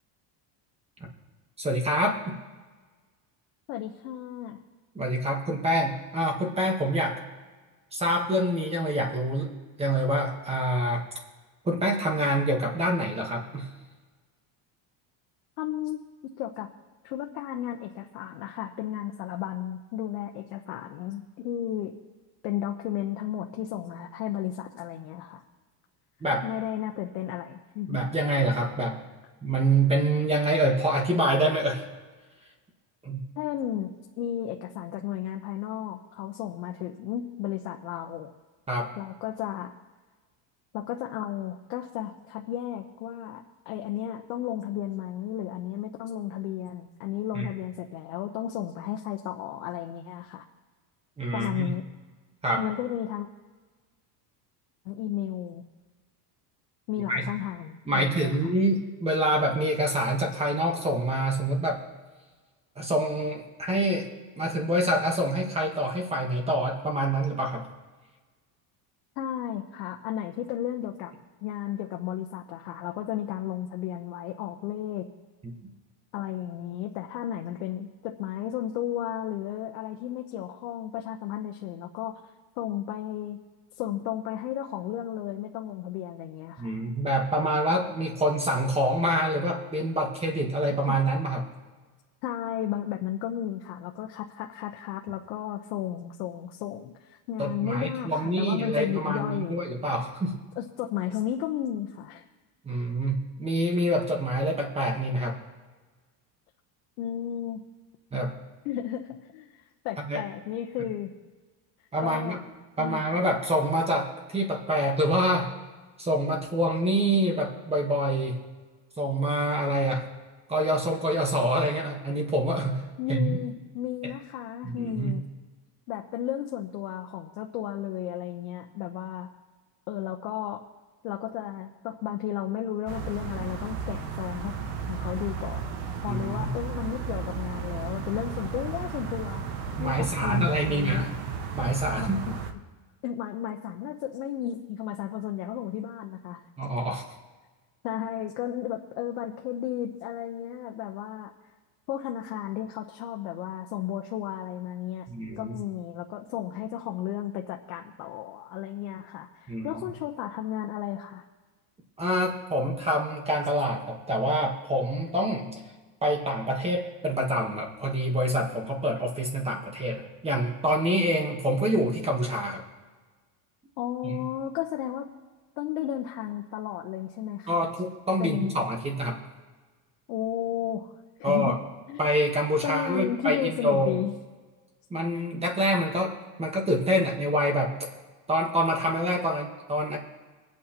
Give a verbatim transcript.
สวัสดีครับสวัสดีค่ะสวัสดีครับคุณแป้งอ่าคุณแป้งผมอยากทราบเรื่องนี้จังเลยอยากรู้จังเลยว่าอ่าคุณแป้งทำงานเกี่ยวกับด้านไหนเหรอครับทำเกี่ยวกับธุรการงานเอกสารนะคะเป็นงานสารบัญดูแลเอกสารที่เป็นด็อกิเมนต์ทั้งหมดที่ส่งมาให้บริษัทอะไรเงี้ยค่ะแบบไม่ได้น่าตื่นเต้นอะไรแบบยังไงเหรอครับแบบมันเป็นยังไงเอ่ยพออธิบายได้ไหมเอ่ยเช่นมีเอกสารจากหน่วยงานภายนอกเขาส่งมาถึงบริษัทเราครับเราก็จะเราก็จะเอาก็จะคัดแยกว่าไอ้อันเนี้ยต้องลงทะเบียนไหมหรืออันเนี้ยไม่ต้องลงทะเบียนอันนี้ลงทะเบียนเสร็จแล้วต้องส่งไปให้ใครต่ออะไรเงี้ยค่ะอืประมาณนี้มครับมันก็จะมีทั้งอีเมลมีหลายหมายช่องทางหมายถึงเวลาแบบมีเอกสารจากภายนอกส่งมาสมมติแบบส่งให้มาถึงบริษัทแล้วส่งให้ใครต่อให้ฝ่ายไหนต่อประมาณนั้นหรือเปล่าครับใช่ค่ะอันไหนที่เป็นเรื่องเกี่ยวกับงานเกี่ยวกับบริษัทอะค่ะเราก็จะมีการลงทะเบียนไว้ออกเลขอืมอะไรอย่างนี้แต่ถ้าไหนมันเป็นจดหมายส่วนตัวหรืออะไรที่ไม่เกี่ยวข้องประชาสัมพันธ์เฉยๆแล้วก็ส่งไปส่งตรงไปให้เจ้าของเรื่องเลยไม่ต้องลงทะเบียนอะไรเงี้ยค่ะ อืมแบบประมาณว่ามีคนสั่งของมาหรือว่าเป็นบัตรเครดิตอะไรประมาณนั้นมาครับใช่บางแบบนั้นก็มีค่ะแล้วก็คัดคัดคัดคัดแล้วก็ส่งส่งส่งงานไม่จดหมายทยากค่ะแต่วงหนี้อะไรว่ามันจะประมาณยิบย่อยนี้ด้วยหรือเปล่าเอ่อจดหมายตรงนี้ก็มีค่ะอืมมีมีแบบจดหมายอะไรแปลกๆนี่ไหมครับอืม แบบ แปอะไรลกๆนี่คือก็ประมาณว่าประมาณว่าแบบส่งมาจากที่แปลกๆหรือว่าส่งมาทวงหนี้แบบบ่อยๆส่งมาอะไรอะกยศกยศอะไรเงี้ยอันนี้ผมว่ามีเห็นมีนะคะอืมีมแบบเป็นเรื่องส่วนตัวของเจ้าตัวเลยอะไรเงี้ยแบบว่าเออเราก็เราก็จะบางทีเราไม่รู้เรื่องว่าเป็นเรื่องอะไรเราต้องแกะซองให้เขาดูก่อนพออืรู้ว่าเออมมันไม่เกี่ยวกับงานแล้วเป็นเรื่องส่วนตัวส่วนตัวหมายไม่สำคัญสารอะไรมีไหมอะไรเงี้ย หมายสาร หมายหมายสารน่าจะไม่มีหมายสารคนส่วนใหญ่เขาส่งที่บ้านนะคะอ๋อใช่ก็แบบเออบัตรเครดิตอะไรเงี้ยแบบว่าพวกธนาคารที่เขาชอบแบบว่าส่งโบรชัวร์อะไรมาเงี้ยอืก็มีมแล้วก็ส่งให้เจ้าของเรื่องไปจัดการต่ออะไรเงี้ยค่ะอืแล้วคุณโชมตาทำงานอะไรคะอ่าผมทำการตลาดครับแต่ว่าผมต้องไปต่างประเทศเป็นประจำครับพอดีบริษัทผมเขาเปิดออฟฟิศในต่างประเทศอย่างตอนนี้เองผมก็อยู่ที่กัมพูชาครับอ๋ออืมก็แสดงว่าต้องได้เดินทางตลอดเลยใช่ไหมก็คะทุกต้องเป็นบินทุกสองอาทิตย์นะครับโอ้ ก็ไปกัมพู ชาด้วยทำงานไปที่ดูอินโดสนุกดีมันแรกๆมันก็มันก็ตื่นเต้นอะในวัยแบบตอนตอนมาทำแรกๆตอนตอน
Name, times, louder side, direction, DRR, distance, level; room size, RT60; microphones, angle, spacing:
voice 1, 1.6-2.4 4.9-7.2 7.9-11.0 11.6-13.7 26.2-26.5 27.9-29.0 29.4-31.8 33.0-33.2 38.7-38.9 47.3-47.5 51.2-51.7 52.4-52.6 57.1-57.3 57.9-61.8 62.8-64.1 64.4-67.7 75.6-75.7 86.6-91.5 97.4-100.4 102.7-105.4 108.1-108.4 110.1-110.2 111.9-112.4 112.8-115.5 116.0-118.4 119.0-120.1 120.5-122.8 123.1-123.4 124.6-125.2 136.1-136.5 139.8-141.1 141.5-142.2 146.6-147.1 155.1-155.6 159.5-159.8 162.0-165.5 166.0-172.6 174.0-174.2 177.5-179.2 181.2-181.5 182.0-184.0 184.9-187.9 188.3-190.0, equal, 15° right, 2 dB, 1.1 m, -26 dB
voice 2, 3.7-4.6 15.6-16.7 17.0-22.0 22.4-25.4 26.4-28.0 33.4-38.3 39.0-39.7 40.7-50.5 51.3-51.8 52.6-53.3 54.8-55.6 56.9-58.5 69.2-71.1 71.4-75.1 76.1-82.2 82.6-83.4 83.8-86.7 90.9-91.0 92.2-99.6 100.6-102.2 107.0-107.6 108.6-111.1 112.0-112.4 112.8-113.0 123.0-125.3 125.9-129.3 129.9-130.6 131.0-134.6 134.9-135.6 136.0-139.4 139.8-141.1 142.0-142.1 143.0-146.4 147.8-151.3 151.9-155.1 155.4-161.2 173.8-175.1 175.6-177.7 178.2-178.6 180.1-180.9 181.2-181.6 181.9-182.0 182.6-184.1, left 11 dB, 85° left, 3 dB, 1.0 m, -33 dB
sound 1, 132.9-142.5, right 6 dB, 60° right, 1.3 m, -34 dB
24.5 x 8.4 x 2.9 m, 1.3 s
cardioid pair, 165°, 47 cm